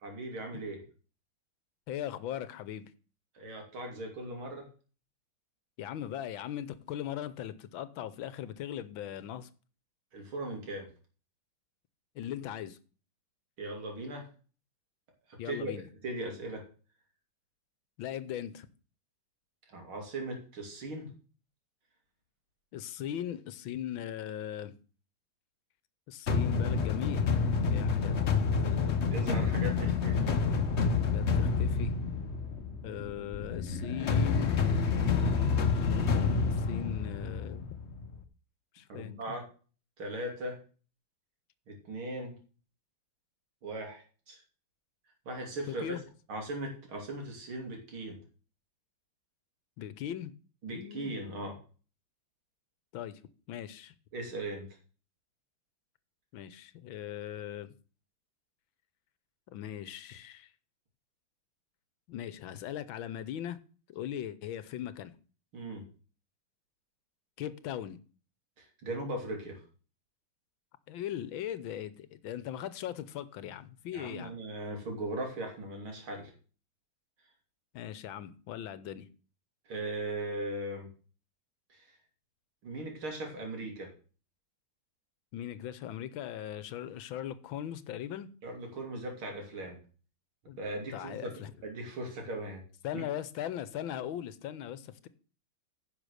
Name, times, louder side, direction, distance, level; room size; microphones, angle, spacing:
voice 1, 0.0-0.8 3.4-4.7 10.1-10.9 13.6-14.3 15.3-15.7 16.0-16.6 19.7-21.1 29.1-30.3 38.9-39.5 40.0-40.6 41.7-42.3 43.6-44.4 45.3-46.0 46.3-48.2 50.6-51.6 54.1-54.7 65.5-65.8 68.6-69.6 73.9-76.3 79.7-80.9 81.7-81.9 82.6-83.9 88.4-89.8 90.6-92.6 92.9-93.1, right 1 dB, 80° right, 3.5 m, -38 dB
voice 2, 1.9-2.9 5.8-9.5 12.1-12.8 15.4-15.8 18.0-18.7 22.7-24.7 26.1-27.3 27.7-28.2 28.6-29.0 31.0-31.9 32.8-34.5 36.7-37.7 38.7-39.4 45.7-46.0 49.8-50.3 50.7-51.1 52.9-53.2 53.5-53.9 56.3-57.7 59.5-60.5 62.1-63.6 63.9-65.2 67.4-68.0 70.9-74.4 77.7-79.1 85.3-88.3 90.5-90.6 90.9-91.5 92.8-95.1, left 11 dB, 75° left, 1.5 m, -39 dB
sound 1, 26.3-38.2, left 5 dB, 45° left, 0.9 m, -29 dB
10.5 x 6.0 x 6.4 m
omnidirectional pair, 2.2 m